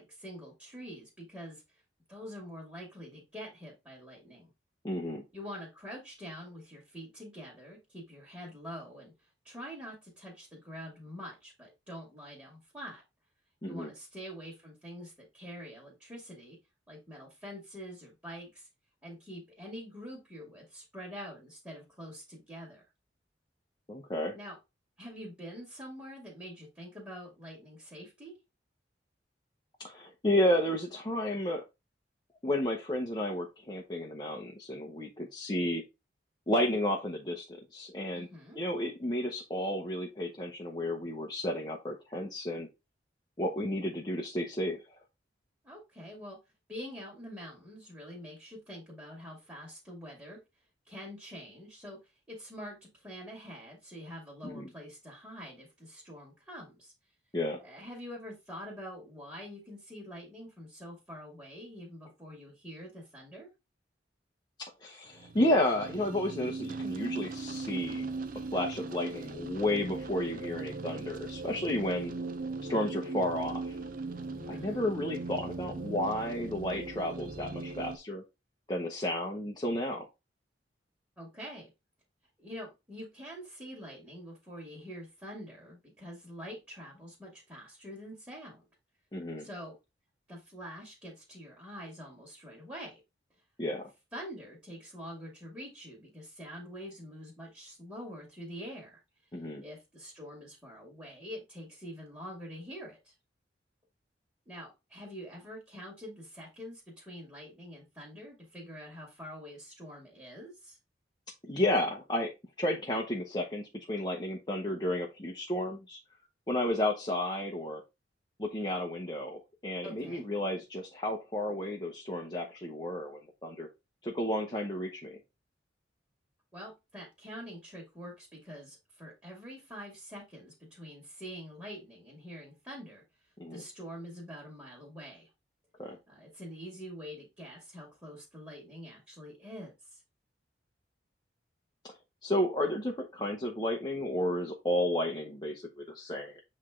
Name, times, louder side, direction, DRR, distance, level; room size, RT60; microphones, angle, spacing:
voice 1, 0.0-1.6 2.1-4.5 5.3-13.0 13.7-16.6 16.9-18.7 19.0-22.8 24.3-24.6 25.0-28.3 38.1-38.6 45.6-46.4 46.7-50.4 50.9-56.9 57.6-63.5 74.3-74.8 81.2-81.7 82.4-88.6 89.4-89.8 90.3-93.0 94.1-99.0 99.6-103.1 104.5-110.8 119.8-120.3 126.5-133.0 133.5-135.3 136.1-140.0, equal, 10° right, -4 dB, 2.3 m, -46 dB
voice 2, 4.8-5.2 13.6-13.9 23.9-24.3 29.8-31.6 32.4-35.8 36.5-38.3 38.6-42.7 43.4-44.8 54.4-54.7 57.3-57.6 64.6-68.1 68.5-72.1 72.7-73.8 74.5-78.2 78.7-80.1 89.1-89.5 93.6-93.9 99.3-99.6 111.5-116.0 116.5-117.8 118.4-123.7 124.0-125.2 133.4-133.6 135.8-136.0 141.8-141.9 142.2-146.4, left 1 dB, 25° left, -1 dB, 0.9 m, -32 dB
sound 1, 65.2-78.0, right 3 dB, 50° right, 0.6 m, -39 dB
8.2 x 3.2 x 3.7 m, 0.24 s
head